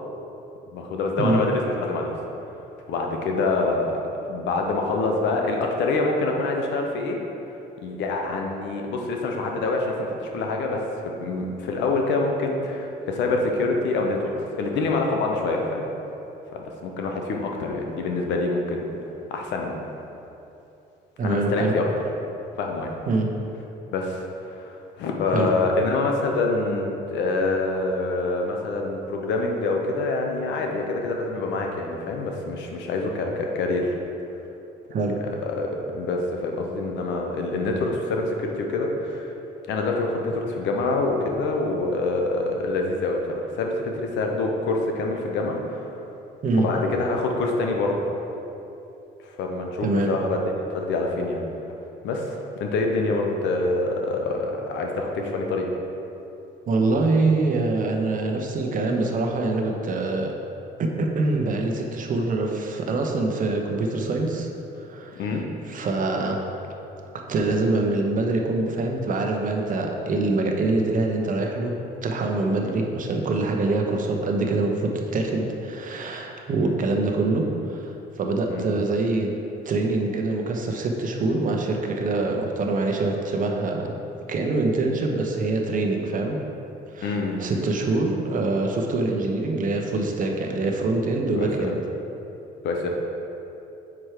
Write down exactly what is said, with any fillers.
باخدها، بس ده وانا بدرس في المدرسه. وبعد كده بعد ما اخلص بقى الاكتريه ممكن اكون عايز اشتغل في ايه يعني. بص لسه مش محدد قوي عشان لسه ما فتحتش كل حاجه، بس في الاول كده ممكن سايبر سيكيورتي او نتوركس، الاثنين ليهم علاقه ببعض شويه، فبس ممكن واحد فيهم اكتر يعني. دي بالنسبه لي ممكن احسن، انا بستريح فيه اكتر، فاهمه يعني. بس فانما مثلا آه مثلا بروجرامنج او كده يعني عادي، كده كده لازم يبقى معاك يعني، فاهم؟ بس مش مش عايزه ككارير آه بس فاهم قصدي. انما النتوركس والسايبر سيكيورتي وكده، انا دلوقتي باخد نتوركس في الجامعه وكده ولذيذ قوي. السايبر سيكيورتي لسه هاخده كورس كامل في الجامعه، وبعد كده هاخد كورس تاني بره، فما نشوف بصراحه بقى الدنيا تودي على فين يعني. بس انت ايه الدنيا برضه عايز تاخد تمشي في أي طريق؟ والله آه، انا نفس الكلام بصراحه يعني. انا كنت آه، بقالي ست شهور في، انا اصلا في كمبيوتر ساينس، امم فكنت لازم من بدري اكون فاهم، تبقى عارف بقى انت ايه المجال، ايه الاتجاه اللي انت رايح له، تلحقه من بدري عشان كل حاجه ليها كورسات قد كده المفروض تتاخد والكلام ده كله. فبدات زي تريننج كده مكثف ست شهور مع شركه كده محترمه يعني، شبه شبهها كانه انترنشيب بس هي تريننج، فاهم؟ امم ست شهور سوفت وير انجينيرنج اللي هي فول ستاك يعني، اللي هي فرونت اند وباك اند. كويس أوي.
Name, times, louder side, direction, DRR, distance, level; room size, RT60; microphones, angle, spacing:
voice 1, 0.7-2.2 2.9-4.0 4.3-7.2 7.8-10.8 11.2-14.3 14.6-15.9 16.5-19.0 19.3-19.8 21.2-21.9 22.6-22.9 23.9-33.9 35.4-39.3 39.7-45.9 46.5-48.0 49.4-50.4 50.7-51.4 52.0-55.7 65.2-65.4 72.6-72.7 76.7-76.8 78.5-78.6 87.0-87.4 91.3-91.7 92.6-92.9, left 3 dB, 80° left, 2 dB, 0.9 m, -26 dB
voice 2, 21.2-21.7 23.1-23.3 25.3-25.5 34.9-35.1 46.4-46.7 49.8-50.1 56.7-60.3 60.8-64.5 64.8-65.4 65.7-66.4 67.3-71.7 72.0-79.3 79.6-83.9 84.3-86.4 86.9-91.8, right 2 dB, 45° right, 2 dB, 0.9 m, -24 dB
6.1 x 4.5 x 4.9 m, 2.9 s
cardioid pair, 100°, 18 cm